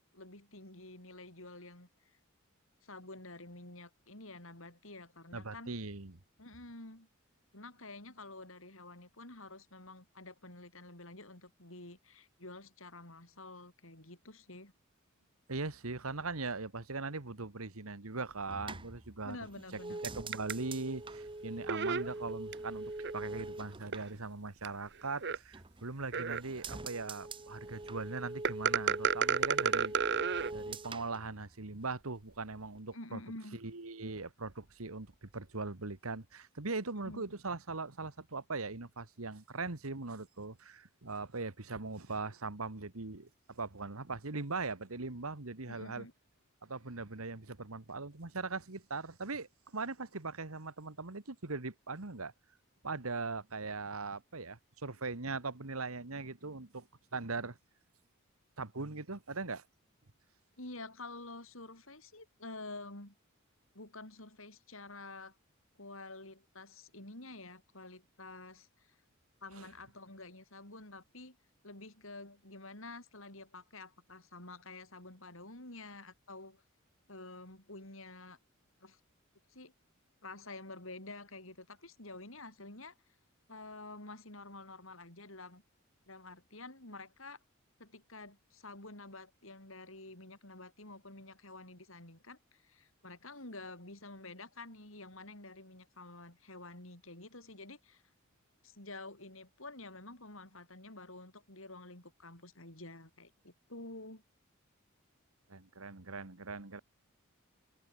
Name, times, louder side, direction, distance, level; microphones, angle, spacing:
voice 1, 0.1-1.9 2.8-5.8 6.4-7.1 7.5-14.7 19.2-20.0 32.9-33.6 37.1-37.3 45.7-46.1 60.6-63.1 63.7-65.4 65.8-69.0 69.4-71.4 71.6-76.6 77.1-78.4 78.8-79.0 79.5-79.7 80.2-82.9 83.5-85.6 86.1-87.4 87.8-98.0 98.6-104.2, left 2 dB, 70° left, 7.6 m, -49 dB
voice 2, 5.3-6.2 15.5-19.4 20.0-29.9 30.5-33.2 33.5-46.1 46.6-52.3 52.8-56.9 57.1-57.6 58.6-59.6 69.6-69.7 105.5-106.8, right 3 dB, 90° right, 1.8 m, -40 dB
light stove, 18.2-25.0 25.3-26.0 26.3-32.0 32.3-32.8, right 2 dB, 25° right, 1.3 m, -44 dB
sound 1, 20.3-20.5 21.7-22.5 23.0-23.1 23.9-24.0 24.6-24.7 25.2-25.4 26.1-26.6 28.4-30.5, right 6 dB, 55° right, 1.0 m, -30 dB
head